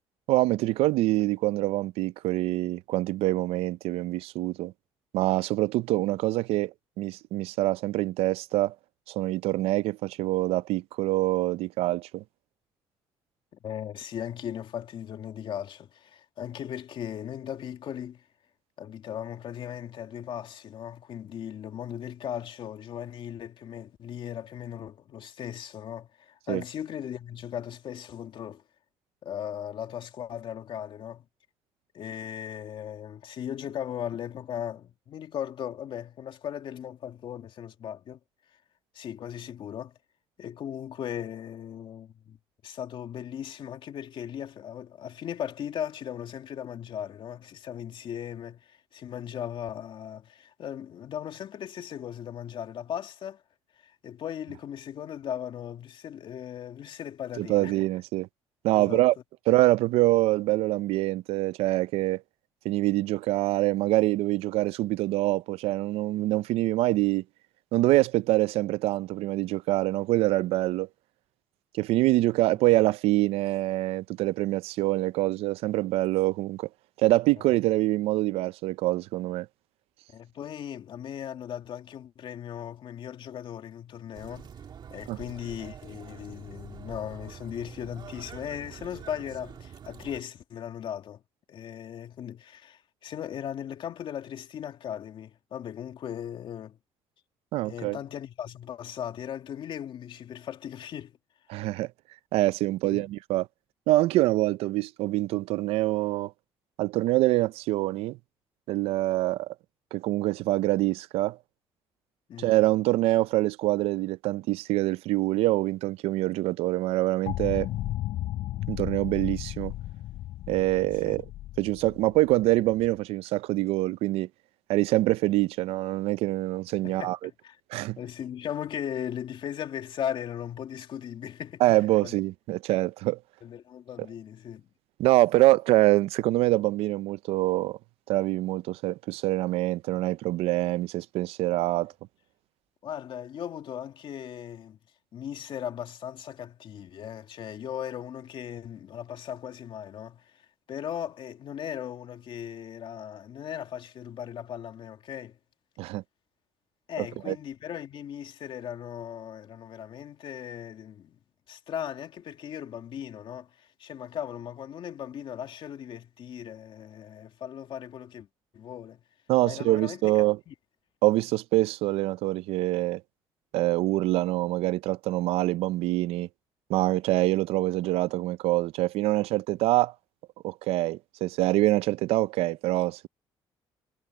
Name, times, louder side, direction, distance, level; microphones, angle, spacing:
voice 1, 0.3-4.7 5.1-8.7 9.1-12.2 26.5-26.6 57.4-58.3 58.6-59.1 59.5-62.2 62.6-67.2 67.7-70.9 71.8-76.7 77.0-79.5 85.1-85.2 97.5-98.0 101.5-101.9 102.3-103.5 103.9-106.3 106.8-108.2 108.7-109.5 109.9-111.4 112.4-117.7 118.7-119.7 120.5-121.2 121.6-124.3 124.7-127.2 127.7-128.0 131.6-133.2 135.0-137.8 138.1-141.9 155.8-156.0 157.0-157.3 169.3-170.4 171.0-173.0 173.5-176.3 176.7-179.9 180.4-183.1, right 17 dB, 85° right, 0.5 m, -25 dB
voice 2, 13.6-18.3 18.8-28.6 29.2-31.3 31.9-38.2 38.5-38.6 38.9-40.0 40.4-53.4 53.8-57.8 58.7-59.1 80.1-84.5 84.9-91.2 91.5-96.8 97.6-101.2 102.8-103.1 112.3-112.5 120.9-121.3 126.8-127.6 128.0-131.6 132.0-132.2 133.4-134.7 142.8-144.8 145.1-155.4 156.9-161.2 161.5-168.3 168.5-169.0 169.4-170.5, left 9 dB, 55° left, 2.3 m, -38 dB
sound 1, 84.1-90.2, right 8 dB, 50° right, 1.8 m, -46 dB
submarine sonar, 117.3-122.9, left 15 dB, 80° left, 5.9 m, -34 dB
cardioid pair, 110°, 10 cm